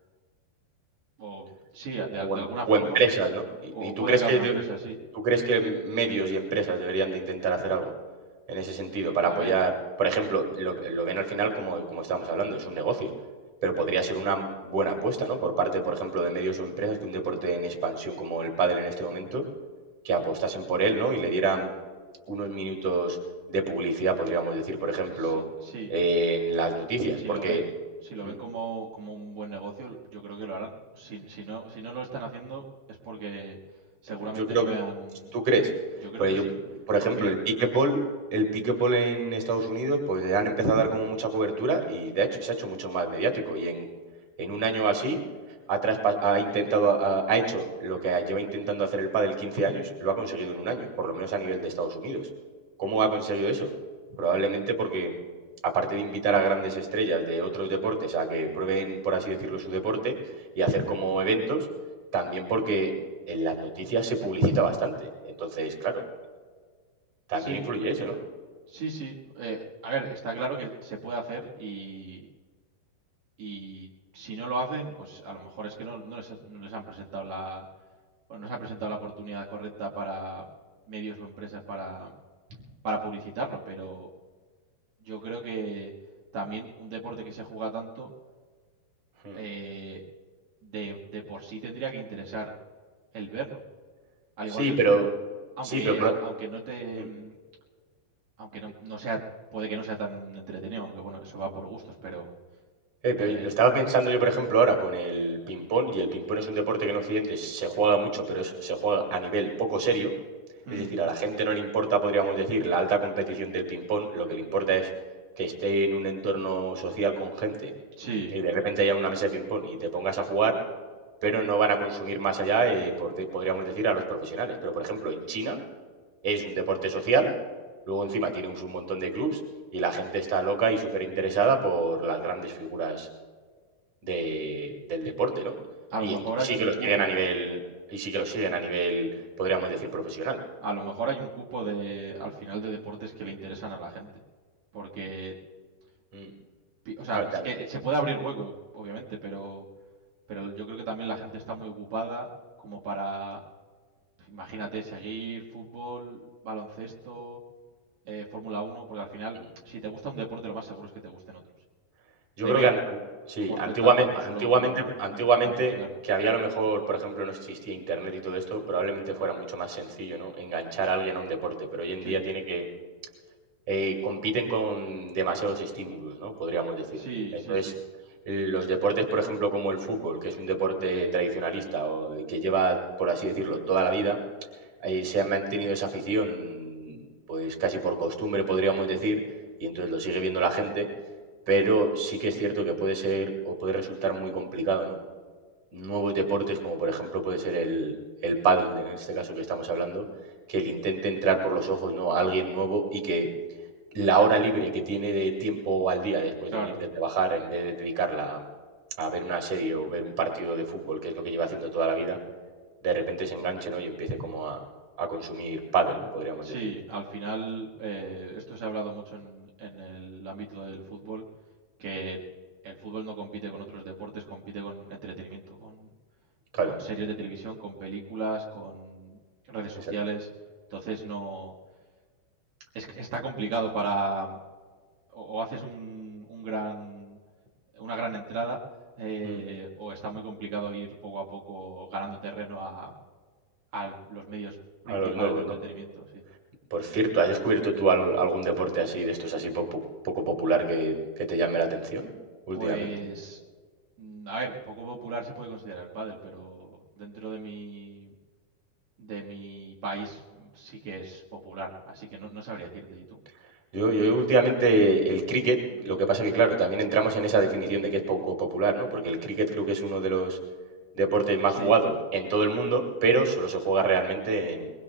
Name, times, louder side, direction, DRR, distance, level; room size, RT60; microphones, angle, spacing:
voice 1, 1.2-3.0 3.7-5.0 9.2-9.5 25.1-26.0 27.2-27.7 28.0-32.6 32.9-33.6 34.0-35.3 36.0-36.5 37.0-37.3 67.4-67.7 68.7-72.2 73.4-73.9 74.1-77.7 78.3-80.5 80.9-82.1 82.8-84.1 85.1-85.9 86.3-88.1 89.3-90.0 90.6-92.5 93.1-93.6 94.4-95.1 95.6-97.3 98.4-99.3 99.5-102.3 103.2-103.5 110.6-111.0 118.0-118.4 135.9-137.1 140.6-144.2 144.7-145.3 146.9-149.6 150.3-152.3 152.6-153.4 154.2-157.4 158.1-159.4 159.6-161.4 162.4-162.7 163.4-164.0 164.3-166.0 172.0-172.2 177.0-177.8 206.5-206.8 216.4-221.2 221.8-222.2 222.6-225.9 226.7-229.2 229.5-230.3 230.7-231.5 232.8-234.4 235.1-237.2 237.7-238.6 239.0-242.9 243.7-244.6 244.8-246.2 252.5-253.4 254.0-258.1 259.0-263.2 271.5-271.8, right 4 dB, 70° right, -3 dB, 3.5 m, -35 dB
voice 2, 2.2-4.6 5.2-7.9 8.5-9.7 10.0-13.1 13.6-19.5 20.0-21.7 22.3-23.2 23.5-25.4 25.9-27.6 28.2-28.3 34.3-34.7 35.3-35.7 36.2-36.5 36.9-38.0 38.3-43.9 44.4-45.2 45.7-52.2 52.8-53.7 54.2-55.1 55.7-61.7 62.1-62.9 63.3-66.0 67.3-68.2 89.2-89.4 94.6-95.1 95.6-96.1 96.9-97.1 103.0-110.1 110.7-114.9 115.4-117.7 118.3-120.6 121.2-125.6 126.2-127.3 127.9-129.4 129.7-133.1 134.0-135.6 136.0-136.2 136.4-137.6 137.9-139.1 139.4-140.4 146.1-146.3 147.1-147.4 162.4-162.8 163.3-165.7 166.0-172.7 173.7-176.9 177.3-177.7 178.3-184.2 184.8-187.0 187.3-189.2 189.6-190.9 191.5-195.0 195.7-197.9 198.2-200.0 200.5-203.3 203.9-208.4 209.0-212.2 212.8-214.6 215.0-216.6 226.5-226.8 239.2-239.4 244.9-245.5 246.7-249.8 250.0-252.1 252.5-252.9 263.7-270.4 270.9-274.8, right 3 dB, 50° right, 4 dB, 3.3 m, -27 dB
23.5 x 23.0 x 2.3 m, 1.6 s
omnidirectional pair, 5.0 m